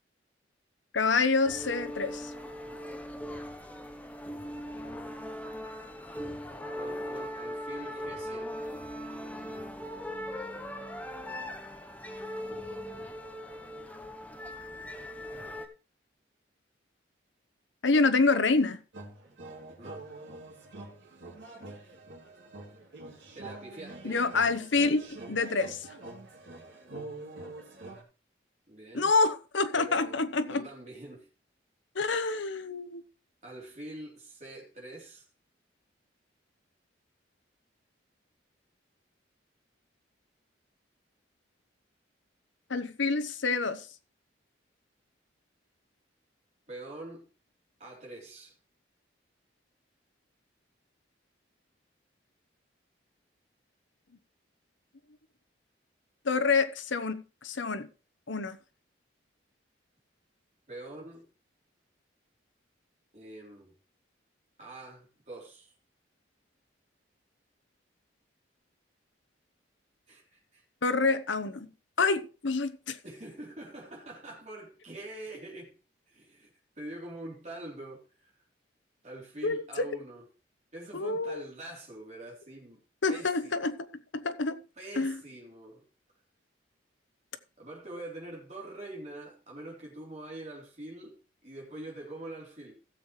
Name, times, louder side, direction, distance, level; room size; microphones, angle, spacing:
voice 1, 0.9-2.3 17.8-18.8 24.0-25.8 28.9-30.6 31.9-33.0 42.7-43.8 56.2-57.9 58.3-58.6 70.8-71.7 72.0-73.0 79.4-79.9 80.9-81.4 83.0-83.8 84.1-84.6 85.0-85.2, left 3 dB, 75° left, 1.0 m, -27 dB
sound 1, 1.4-15.7, equal, 10° left, 0.9 m, -39 dB
voice 2, 6.7-8.6 19.8-20.1 23.3-24.2 28.7-29.1 29.7-31.3 33.4-35.3 46.7-47.3 47.8-48.5 60.7-61.3 63.1-63.7 64.6-65.7 70.1-70.6 73.0-75.7 76.1-76.5 76.8-78.3 79.0-80.2 80.7-82.8 83.1-83.5 84.8-85.8 87.6-92.8, right 1 dB, 35° right, 3.5 m, -45 dB
sound 2, 18.9-28.0, right 2 dB, 70° right, 2.9 m, -45 dB
16.0 x 7.4 x 3.2 m
head